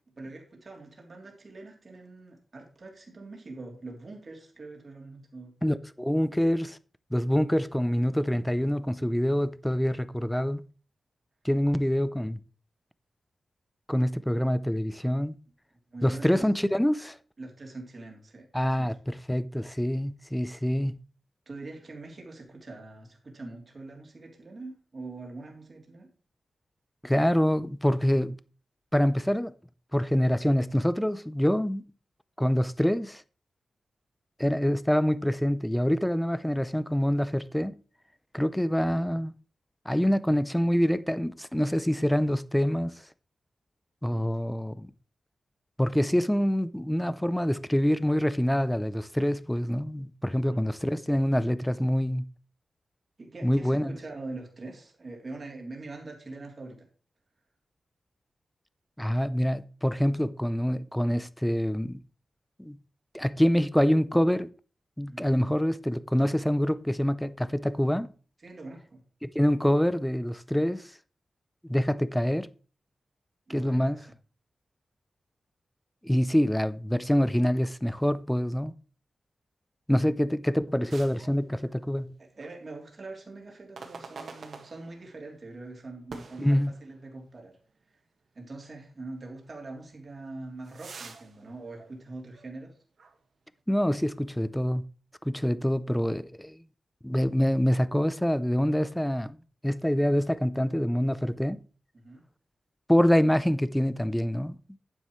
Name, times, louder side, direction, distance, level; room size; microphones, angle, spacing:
voice 1, 0.2-5.5 15.9-16.5 17.4-18.5 18.8-18.9 21.5-26.1 44.1-44.4 50.4-50.7 53.2-56.9 65.0-65.3 68.4-69.0 73.5-74.1 82.2-87.6 87.9-88.0 88.3-92.8 101.9-102.2, right 2 dB, 40° right, 3.1 m, -43 dB
voice 2, 5.6-6.8 7.1-10.7 11.4-12.4 13.9-15.4 16.0-17.2 18.5-21.0 27.0-28.4 28.9-29.5 29.9-31.8 32.4-33.2 34.4-37.7 38.3-39.3 39.9-42.9 44.0-44.9 45.8-52.2 53.4-54.0 59.0-62.0 62.6-62.8 63.1-64.5 65.0-68.1 69.2-70.9 71.6-72.5 73.5-74.0 76.0-78.7 79.9-82.1 86.4-86.7 93.7-94.8 95.2-96.6 97.0-99.4 99.6-101.6 102.9-104.6, equal, 5° left, 0.5 m, -26 dB
sound 1, 80.9-82.1 82.4-82.6 83.8-85.3 86.1-87.3 87.7-87.8 88.5-88.6 89.9-92.6 93.0-93.2, right 4 dB, 70° right, 1.7 m, -47 dB
11.0 x 9.9 x 3.1 m
wide cardioid pair, 160°, 0 cm